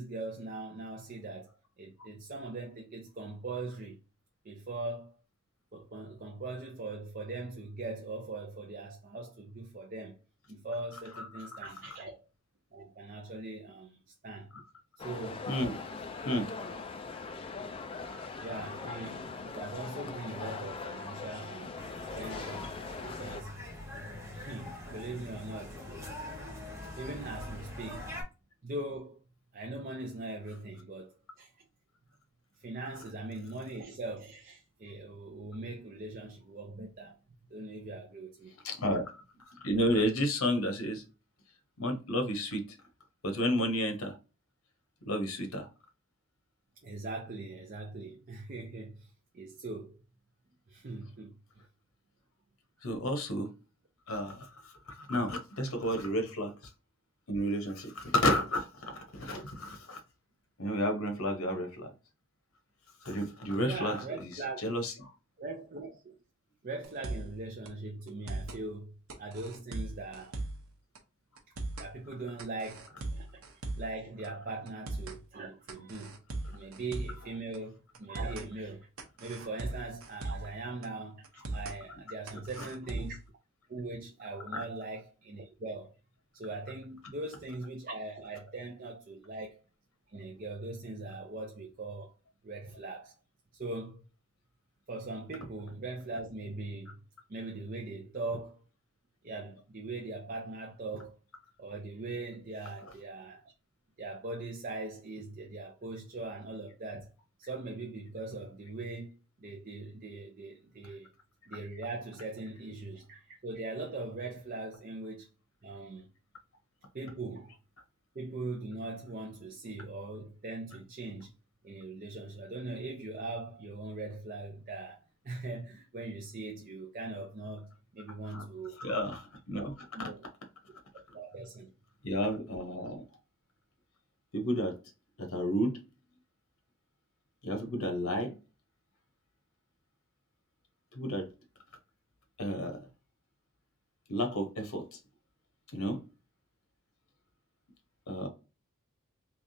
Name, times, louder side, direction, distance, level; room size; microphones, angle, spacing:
voice 1, 0.0-4.0 4.4-5.1 5.7-10.2 10.5-12.2 12.7-14.5 15.0-15.5 18.4-21.8 22.2-23.6 24.3-25.9 27.0-28.1 28.6-29.2 29.5-31.5 32.6-37.2 37.5-38.6 46.8-49.9 50.7-51.4 63.6-64.7 65.4-66.2 66.6-70.3 71.8-73.4 73.8-76.2 76.4-78.9 79.2-83.2 83.7-85.9 86.3-89.6 90.1-92.1 92.4-93.1 93.5-94.0 94.9-97.0 97.3-98.6 99.2-101.2 101.6-103.4 104.0-107.1 107.4-111.1 111.5-115.3 115.6-116.1 116.9-117.6 118.1-121.3 121.6-128.8 129.5-129.6 129.9-130.3 131.1-131.7, right 2 dB, 40° right, 0.5 m, -41 dB
sound 1, 15.0-23.4, left 4 dB, 25° left, 0.3 m, -41 dB
voice 2, 15.5-15.8 16.3-16.5 18.1-18.2 38.6-39.2 39.6-41.0 41.8-42.6 43.2-44.1 45.1-45.7 52.8-53.5 54.1-56.5 57.3-60.0 60.6-61.9 63.0-64.3 64.6-64.9 128.3-128.4 128.8-129.7 132.0-133.0 134.3-134.8 135.2-135.8 137.4-138.4 140.9-141.3 142.4-142.8 144.1-144.9 145.7-146.0 148.1-148.3, equal, 85° left, 1.0 m, -31 dB
sound 2, 21.8-28.2, left 1 dB, 15° right, 1.3 m, -43 dB
sound 3, 66.8-67.4 67.7-67.8 68.1-68.6 69.1-70.7 70.9-71.0 71.4-71.9 72.4-74.0 74.2-74.3 74.7-75.2 75.7-77.2 77.5-77.6 77.9-78.5 79.0-80.5 80.8-80.9 81.2-81.8 82.3-83.2, right 2 dB, 80° right, 0.9 m, -38 dB
3.5 x 2.9 x 2.7 m
head